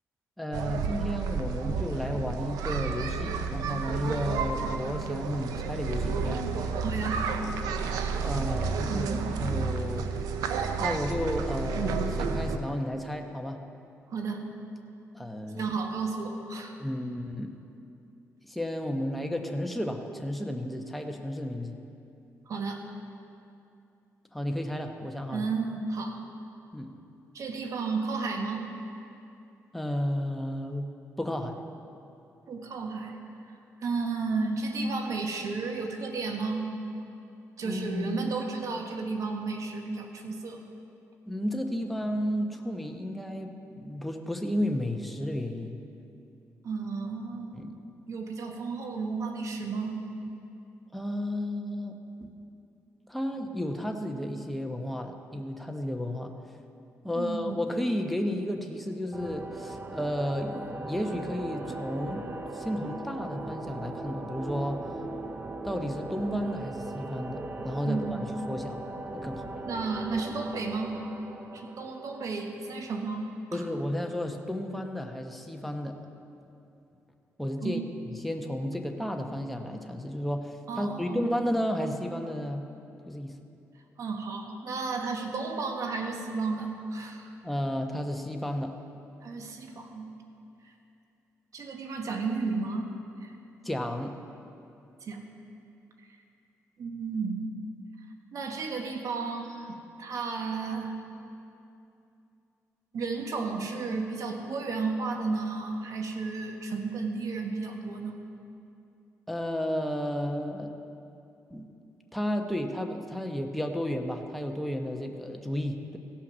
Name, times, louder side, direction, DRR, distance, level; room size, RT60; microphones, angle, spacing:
voice 1, 0.4-6.4 8.2-10.1 10.8-13.6 15.1-15.7 16.8-17.6 18.5-21.7 24.3-25.4 26.7-26.9 29.7-30.9 31.2-31.6 37.6-38.3 41.3-45.8 47.5-47.8 50.9-52.3 53.1-56.3 57.0-62.2 62.5-64.9 65.6-68.2 68.5-68.8 69.1-69.4 73.5-76.0 77.4-82.7 83.1-83.3 87.4-88.7 93.6-94.2 109.3-110.8 111.5-111.7 112.1-116.0, equal, ahead, 3 dB, 1.0 m, -32 dB
sound 1, 0.5-12.6, right 5 dB, 90° right, 0.7 m, -31 dB
voice 2, 6.8-7.2 8.8-9.3 14.1-14.4 15.5-16.8 22.5-22.8 25.3-26.2 27.3-28.7 32.5-33.2 33.8-36.7 37.6-40.6 46.6-47.7 48.1-50.0 57.1-57.6 67.8-68.2 69.6-71.0 71.5-73.6 77.6-77.9 80.7-81.3 84.0-87.3 89.2-90.1 90.6-90.7 91.5-92.9 93.2-93.3 95.0-95.2 96.8-97.5 98.3-100.9 102.9-108.2, right 4 dB, 60° right, 3 dB, 1.3 m, -33 dB
sound 2, 59.1-72.7, right 2 dB, 25° right, 0.7 m, -39 dB
16.0 x 5.8 x 6.2 m, 2.7 s
cardioid pair, 70°, 6 cm